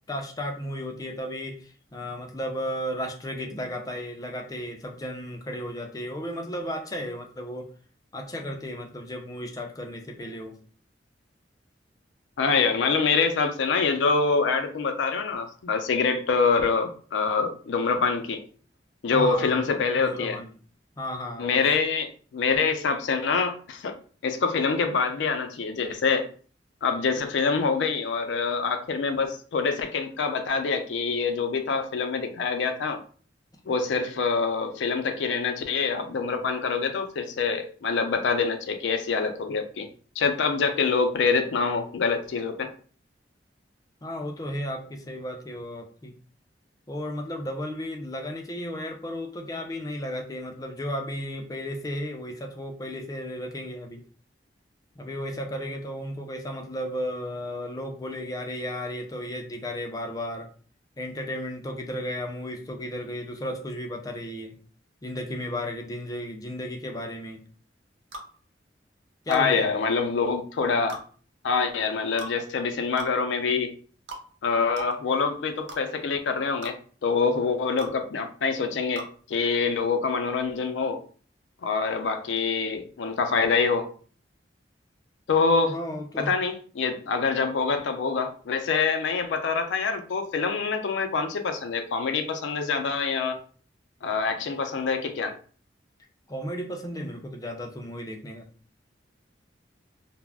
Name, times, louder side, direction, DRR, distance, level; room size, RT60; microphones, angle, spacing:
voice 1, 0.1-7.7 8.1-10.6 19.1-19.7 20.0-20.5 21.0-21.6 44.0-46.1 46.9-54.0 55.0-60.5 61.0-64.6 65.0-67.5 69.3-69.7 85.7-86.3 96.3-98.5, equal, 20° left, 3 dB, 0.4 m, -34 dB
voice 2, 12.4-18.4 19.0-20.4 21.4-23.9 24.2-26.3 26.8-33.0 33.7-39.9 40.2-42.7 69.3-71.0 71.4-73.7 74.4-76.8 77.0-81.0 81.6-83.9 85.3-85.8 86.2-93.4 94.0-95.3, left 5 dB, 85° left, 7 dB, 0.4 m, -25 dB
sound 1, 68.1-68.3 69.3-69.5 70.9-71.1 72.2-72.4 73.0-73.1 74.1-74.2 74.8-74.9 75.7-75.8 76.6-76.8 77.8-77.9 79.0-79.1, right 1 dB, 75° right, 0.5 m, -38 dB
2.3 x 2.0 x 3.4 m, 0.43 s
head